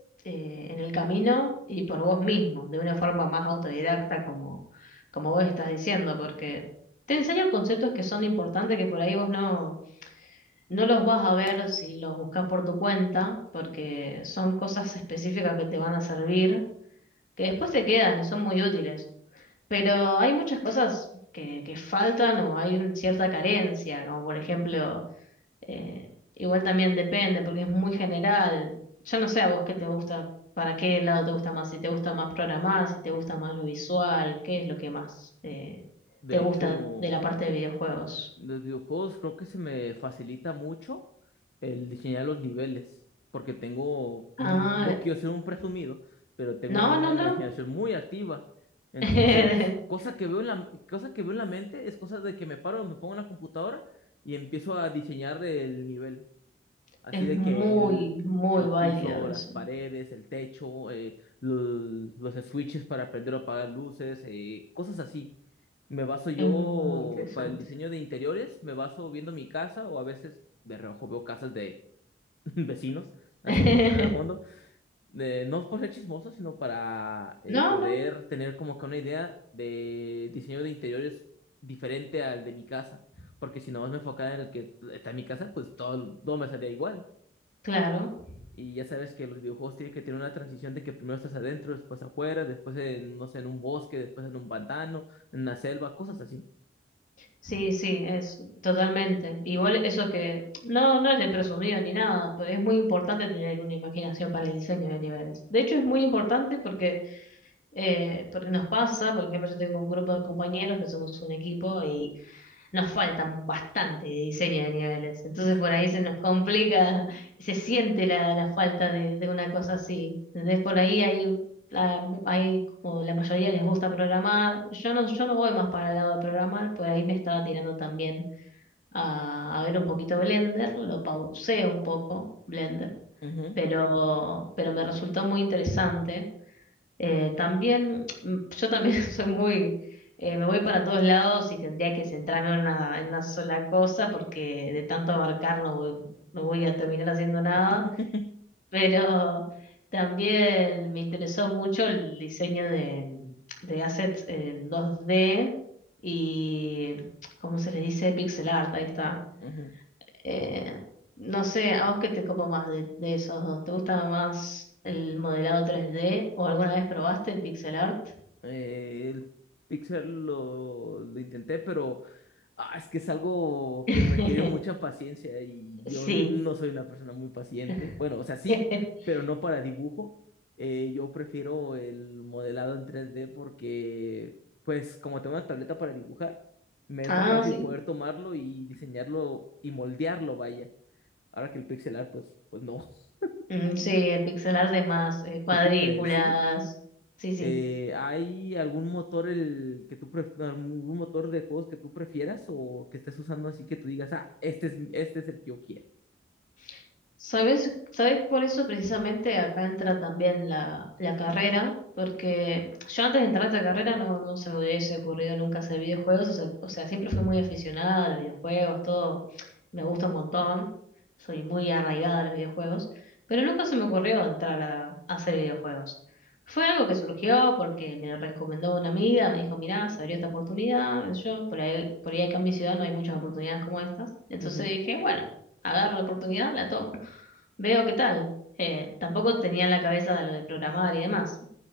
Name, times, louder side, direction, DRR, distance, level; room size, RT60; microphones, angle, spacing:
voice 1, 0.2-6.6 7.1-9.7 10.7-16.6 17.4-19.0 19.7-21.0 21.3-25.0 25.7-26.0 26.4-28.8 29.0-30.3 30.6-35.8 36.3-38.3 44.4-44.9 46.7-47.4 49.0-49.7 57.1-59.4 66.4-67.5 73.5-74.1 77.5-78.0 87.6-88.1 97.4-107.2 107.7-121.4 121.7-128.2 128.9-132.9 133.6-136.2 137.0-139.7 140.2-146.1 146.3-147.8 148.7-149.4 149.9-153.3 153.6-155.5 156.0-157.0 157.4-159.2 160.2-160.8 161.2-167.9 173.9-174.5 175.9-176.3 177.8-177.9 178.5-178.6 187.1-187.7 193.5-196.6 197.2-197.5 206.6-206.8 207.2-219.2 219.7-220.7 221.3-222.8 223.3-225.9 226.5-235.2 235.6-237.3 237.6-238.3 238.6-241.3, left 1 dB, 50° left, 2 dB, 2.8 m, -27 dB
voice 2, 36.2-37.4 38.4-41.0 41.6-43.0 43.3-46.0 46.4-48.4 48.9-49.5 49.9-53.8 54.2-56.2 57.0-58.1 58.6-65.3 65.9-70.3 70.7-71.7 72.5-73.1 73.4-74.7 75.1-81.2 81.6-83.0 83.4-87.0 88.6-96.4 133.2-133.6 147.7-148.4 159.4-159.8 168.4-169.3 169.7-172.2 172.6-178.6 179.1-180.1 180.6-184.3 184.7-186.4 186.9-190.7 191.4-193.4 195.6-196.3 197.4-205.8 234.4-234.7, left 3 dB, 65° left, 8 dB, 0.8 m, -34 dB
12.0 x 9.3 x 7.0 m, 0.67 s
head